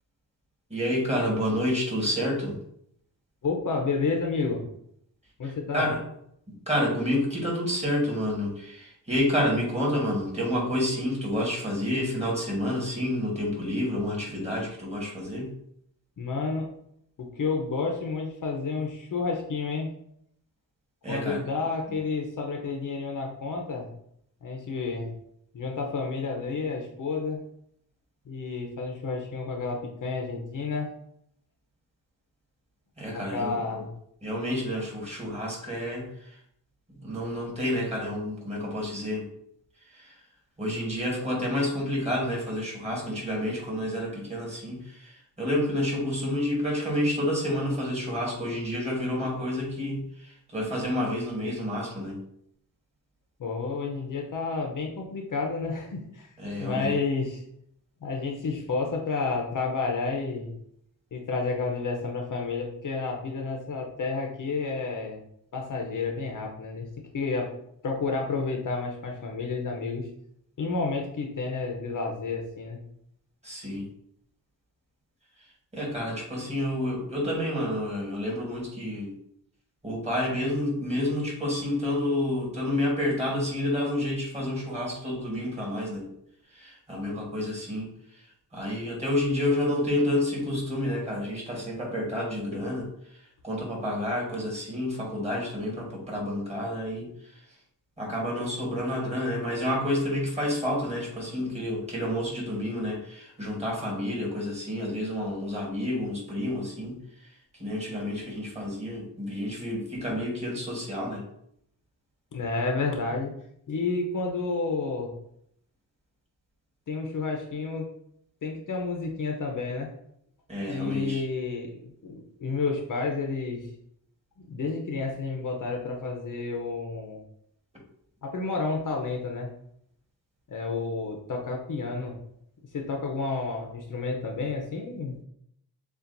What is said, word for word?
E aí, cara, boa noite, tudo certo? Opa, beleza, amigo? Como você tá? Cara, cara, comigo aqui tá tudo certo, mano. E aí, cara, me conta, mano, tem alguma coisa sim que tu gosta de fazer, final de semana, assim, no tempo livre, alguma atividade que tu gosta de fazer? Mano, o que eu gosto muito de fazer é um churrasquinho, hein? É, Quando cara, dá aquele, sobra aquele dinheirinho na conta, a gente junta a família ali, a esposa, e faz um churrasquinho com aquela picanha argentina, é, com cara, eu aquela... realmente, né, chu- churrasco é não não tem, né, cara, é um, como é que eu posso dizer? Hoje em dia ficou até mais complicado, né, fazer churrasco. Antigamente, quando nós era pequeno assim, eu lembro que nós tínhamos o costume de praticamente toda semana fazer churrasco. Hoje em dia já virou uma coisa que tu vai fazer uma vez no mês no máximo, né? Pô, hoje em dia tá bem complicado, né? É, realmente. Mas a gente se esforça para trabalhar e, e trazer aquela diversão para a família, porque a vida nessa terra aqui é passageira, é bem rápida, né? A gente tem que a- procurar aproveitar mais com as famílias, os amigos, e o momento que tem, né, de lazer, assim, né? Sim. É, cara, tipo assim, eu, eu, eu também, mano, eu, eu lembro muito que o pai, mesmo, mesmo tipo assim, estando estando meio apertado assim, ele dava um jeito de fazer um churrasco todo domingo pra nós, né? A mesma coisa assim. Aí até hoje em dia eu já não tenho tanto esse costume, né, cara? A gente tá sempre apertado de grana, conta pra pagar, coisa assim, faculdade também pra, pra bancar, aí acaba não sobrando a grana, né? Mas é uma coisa também que faz falta, né? Tipo assim, aquele, aquele almoço de domingo, né? Juntar a família, coisa assim, às vezes uma- uns amigos, uns primos, assim, que nem antigamente que a gente fazia. A gente fi- fica meio que antissocial, né? É verdade. E quando tem um churrasquinho, tem que ter uma musiquinha também, né? É, realmente. E os meus pais, eles, desde criança, eles me botaram para fazer um, aprimorar um talento, né? É o tocar piano. Você toca algum instrumento também, assim?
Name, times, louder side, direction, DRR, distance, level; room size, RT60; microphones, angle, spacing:
voice 1, 0.7-2.6 5.4-6.0 6.7-15.5 21.0-21.4 33.0-33.6 34.2-36.4 36.9-39.3 39.9-40.1 40.6-52.2 56.4-56.9 73.4-73.9 75.7-79.1 79.8-86.1 86.5-88.2 88.5-92.9 93.4-97.4 98.0-107.0 107.6-111.2 120.5-121.2, left 1 dB, 15° right, -3 dB, 1.4 m, -29 dB
voice 2, 3.4-4.6 5.4-5.9 16.2-16.7 17.2-19.9 21.1-23.9 24.4-25.1 25.5-27.4 28.3-30.9 33.1-33.9 53.4-56.3 56.6-57.4 58.0-60.5 61.1-65.2 65.5-67.5 67.8-70.1 70.6-72.8 112.3-113.4 113.7-115.1 116.9-117.9 118.4-119.9 120.7-123.7 124.4-127.2 128.2-129.5 130.5-132.1 132.7-135.2, left 4 dB, 55° left, 1 dB, 0.7 m, -30 dB
7.0 x 2.4 x 2.6 m, 0.72 s
wide cardioid pair, 145°, 38 cm